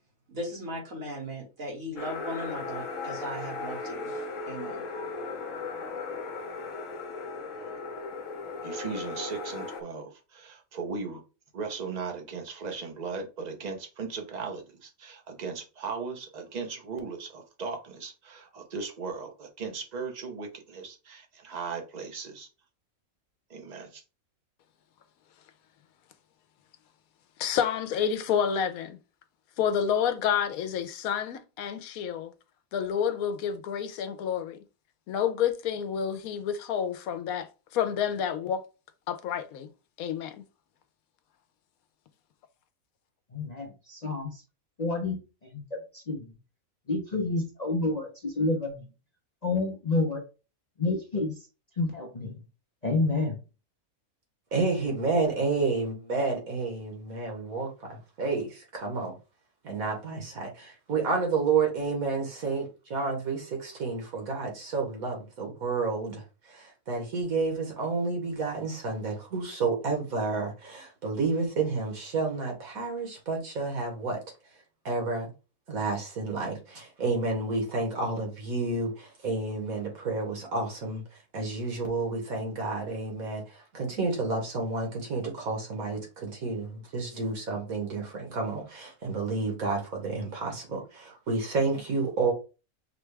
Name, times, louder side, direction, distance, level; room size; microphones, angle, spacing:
voice 1, 0.3-4.2 4.5-4.8, equal, 65° right, 2.1 m, -37 dB
sound 1, 2.0-9.8, left 3 dB, 65° left, 1.1 m, -37 dB
voice 2, 8.6-11.2 11.5-22.5 23.5-24.0, right 5 dB, 35° right, 0.8 m, -37 dB
voice 3, 27.4-29.0 29.6-32.3 32.7-34.6 35.1-38.6 39.1-39.7 40.0-40.5, left 8 dB, 85° left, 1.1 m, -29 dB
voice 4, 43.3-44.4 44.8-46.3 46.9-48.8 49.4-50.2 50.8-51.4 51.8-52.4 52.8-53.4, left 3 dB, 40° left, 0.6 m, -29 dB
voice 5, 54.5-59.2 59.6-66.2 66.5-74.2 74.9-75.3 75.7-81.0 81.3-92.3, right 3 dB, 85° right, 1.9 m, -30 dB
5.9 x 2.3 x 3.2 m
omnidirectional pair, 1.5 m